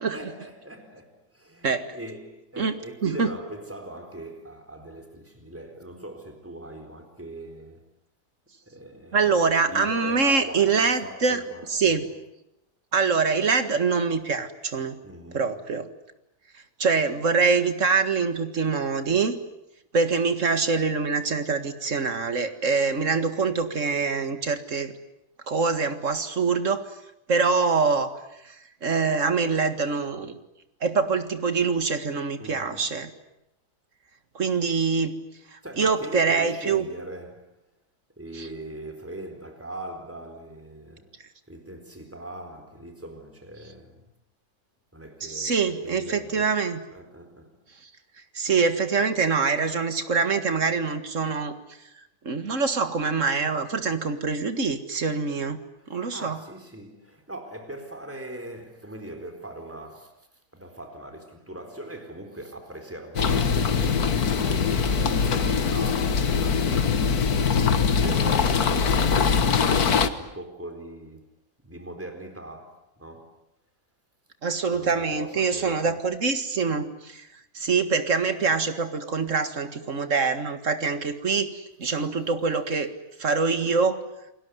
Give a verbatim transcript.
Eh. E, e, e quindi abbiamo pensato anche a, a delle strisce di L E D. Non so se tu hai qualche... Eh, allora, a me i L E D, sì. Allora, i L E D non mi piacciono mm. proprio. Cioè, vorrei evitarli in tutti i modi, perché mi piace l'illuminazione tradizionale. Eh, mi rendo conto che in certe cose è un po' assurdo, però eh, a me il L E D non, è proprio il tipo di luce che non mi piace. Quindi cioè, io opterei più... E fredda, calda, l'intensità, che insomma c'è... Non è che... Sì, effettivamente. Sì, effettivamente no, hai ragione, sicuramente magari non sono, non lo so come mai, eh, forse è anche un pregiudizio il mio, non lo Ah, so. sì, sì. No, è per fare, come dire, per fare una... Abbiamo fatto una ristrutturazione e comunque ha preservato. Un tocco di, di modernità, no? Assolutamente, io sono d'accordissimo. Sì, perché a me piace proprio il contrasto antico-moderno, infatti anche qui, diciamo, tutto quello che farò io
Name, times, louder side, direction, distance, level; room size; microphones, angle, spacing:
voice 1, 0.1-7.8 8.7-12.1 15.0-15.5 32.4-32.9 35.6-37.6 38.2-41.1 41.5-44.0 44.9-46.5 46.9-47.5 55.8-60.3 60.5-67.4 68.0-69.7 70.0-71.3 71.6-73.3 74.7-75.8, right 1 dB, 5° right, 4.1 m, -41 dB
voice 2, 9.1-11.4 11.7-12.0 12.9-15.0 15.3-15.9 16.8-19.4 19.9-25.0 25.5-26.8 27.3-28.1 28.4-28.6 28.8-30.4 30.8-33.1 34.3-35.1 35.5-36.9 38.4-38.5 45.2-46.8 48.3-51.6 52.2-55.6 55.9-56.4 74.4-77.2 77.5-82.9 83.2-84.0, right 4 dB, 45° right, 2.1 m, -24 dB
sound 1, 63.2-70.1, left 6 dB, 60° left, 1.8 m, -22 dB
29.0 x 21.0 x 9.6 m
omnidirectional pair, 1.8 m